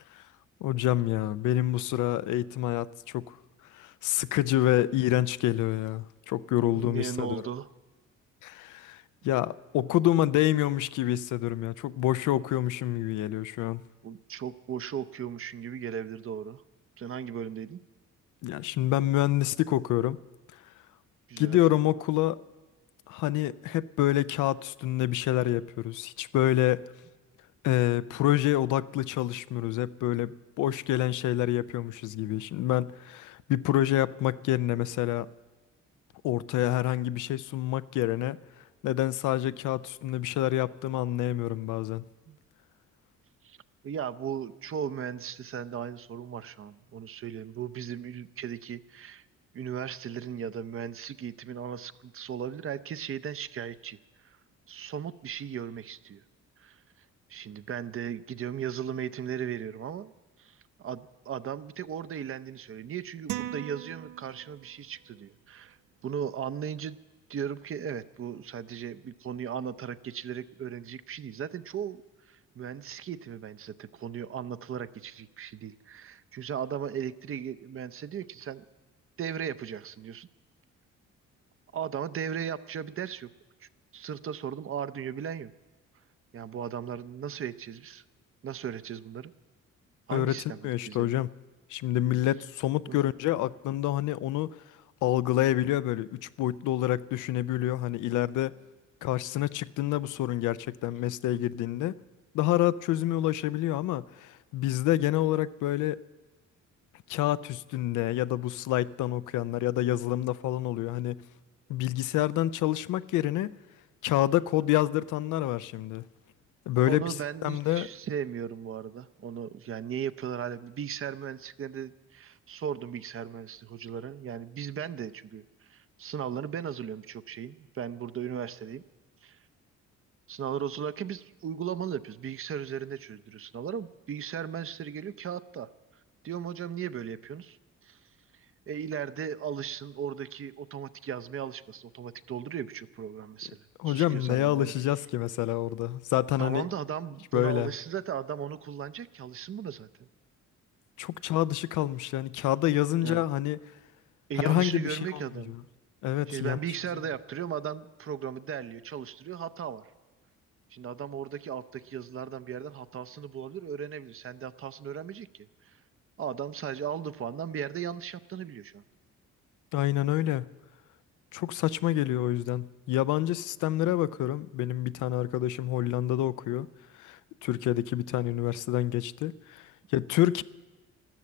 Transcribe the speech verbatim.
Hocam ya benim bu sıra eğitim hayatı çok sıkıcı ve iğrenç geliyor ya. Çok yorulduğumu Niye ne hissediyorum. oldu? Ya okuduğuma değmiyormuş gibi hissediyorum ya. Çok boşu okuyormuşum gibi geliyor şu an. Bu Çok boşu okuyormuşsun gibi gelebilir, doğru. Sen hangi bölümdeydin? Ya şimdi ben mühendislik okuyorum. Güzel. Gidiyorum okula, hani hep böyle kağıt üstünde bir şeyler yapıyoruz. Hiç böyle e, projeye odaklı çalışmıyoruz. Hep böyle boş gelen şeyler yapıyormuşuz gibi. Şimdi ben bir proje yapmak yerine mesela ortaya herhangi bir şey sunmak yerine neden sadece kağıt üstünde bir şeyler yaptığımı anlayamıyorum bazen. Ya bu çoğu mühendiste sende aynı sorun var şu an. Onu söyleyeyim. Bu bizim ülkedeki üniversitelerin ya da mühendislik eğitimin ana sıkıntısı olabilir. Herkes şeyden şikayetçi. Somut bir şey görmek istiyor. Şimdi ben de gidiyorum yazılım eğitimleri veriyorum ama ad- adam bir tek orada eğlendiğini söylüyor. Niye? Çünkü burada yazıyor ve karşıma bir şey çıktı diyor. Bunu anlayınca diyorum ki evet, bu sadece bir konuyu anlatarak geçilerek öğrenecek bir şey değil. Zaten çoğu mühendislik eğitimi bence zaten konuyu anlatılarak geçecek bir şey değil. Çünkü sen adama elektrik mühendisine diyor ki sen devre yapacaksın diyorsun. Adama devre yapacağı bir ders yok. Sırta sordum, Arduino bilen yok. Yani bu adamları nasıl öğreteceğiz biz? Nasıl öğreteceğiz bunları? Hangi Öğretilmiyor sistemden işte bize? hocam. Şimdi millet somut görünce aklında hani onu algılayabiliyor, böyle üç boyutlu olarak düşünebiliyor. Hani ileride karşısına çıktığında bu sorun, gerçekten mesleğe girdiğinde daha rahat çözüme ulaşabiliyor ama bizde genel olarak böyle kağıt üstünde ya da bu slayttan okuyanlar ya da yazılımda falan oluyor. Hani bilgisayardan çalışmak yerine kağıda kod yazdırtanlar var şimdi. Böyle bir Onu ben hiç sistemde sevmiyorum bu arada. Onu yani niye yapıyorlar hala? Bilgisayar mühendisliklerinde sordum bilgisayar mühendisliği hocalara. Yani biz ben de çünkü sınavlarını ben hazırlıyorum birçok şeyin. Ben burada üniversitedeyim. Sınavları hazırlarken biz uygulamalı yapıyoruz. Bilgisayar üzerinde çözdürüyor sınavları ama bilgisayar mühendisleri geliyor kağıtta. Diyorum hocam niye böyle yapıyorsunuz? E ileride alışsın, oradaki otomatik yazmaya alışmasın. Otomatik dolduruyor birçok program mesela. hocam neye İstiyorsan alışacağız ki mesela orada? Zaten hani tamam da adam buna böyle alışsın, zaten adam onu kullanacak ki alışsın buna zaten. çok çağ dışı kalmış yani, kağıda Yani yazınca hani e, yanlışını herhangi bir şey görmek adam. olmuyor. Evet, Şimdi ben yanlış. bilgisayarda yaptırıyorum, adam programı derliyor çalıştırıyor, hata var. Şimdi adam oradaki alttaki yazılardan bir yerden hatasını bulabilir, öğrenebilir. Sen de hatasını öğrenmeyecek ki. Adam sadece aldığı puandan bir yerde yanlış yaptığını biliyor şu an. Aynen öyle. Çok saçma geliyor o yüzden. Yabancı sistemlere bakıyorum. Benim bir tane arkadaşım Hollanda'da okuyor. Türkiye'deki bir tane üniversiteden geçti. Ya Türk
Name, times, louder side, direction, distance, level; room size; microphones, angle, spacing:
voice 1, 0.6-3.4 3.7-7.4 8.4-13.8 18.4-20.2 21.4-22.4 23.1-26.8 27.6-35.3 36.2-38.4 38.8-42.0 90.1-90.4 90.6-91.3 91.7-94.6 95.0-98.5 99.0-101.9 102.3-106.0 107.1-111.2 111.7-113.5 114.0-116.0 116.7-117.1 117.4-117.9 143.8-146.7 147.3-147.7 151.0-153.6 154.4-155.6 156.0-156.6 169.7-170.5 171.3-176.7 177.0-180.4, left 14 dB, 80° left, 0.5 m, -27 dB
voice 2, 6.7-7.7 14.0-16.6 17.0-17.8 21.3-21.6 42.3-42.4 43.4-43.6 43.8-49.2 49.5-54.0 54.2-54.4 54.7-56.2 56.6-56.8 57.3-60.1 60.4-65.8 66.0-67.0 67.3-72.0 72.3-78.6 79.2-80.3 81.7-83.3 83.6-85.5 86.3-88.0 88.4-89.3 90.1-91.1 92.9-93.0 101.3-101.5 116.8-128.8 129.2-129.4 130.3-135.7 136.2-137.6 137.8-138.0 138.7-143.6 143.8-144.7 146.4-150.1 153.0-153.2 154.3-155.5 156.3-159.9 160.7-165.8 166.2-168.8, right 8 dB, 45° right, 0.6 m, -37 dB
sound 1, 63.3-64.8, right 13 dB, 85° right, 0.6 m, -38 dB
13.5 x 12.5 x 8.5 m
cardioid pair, 90°, 30 cm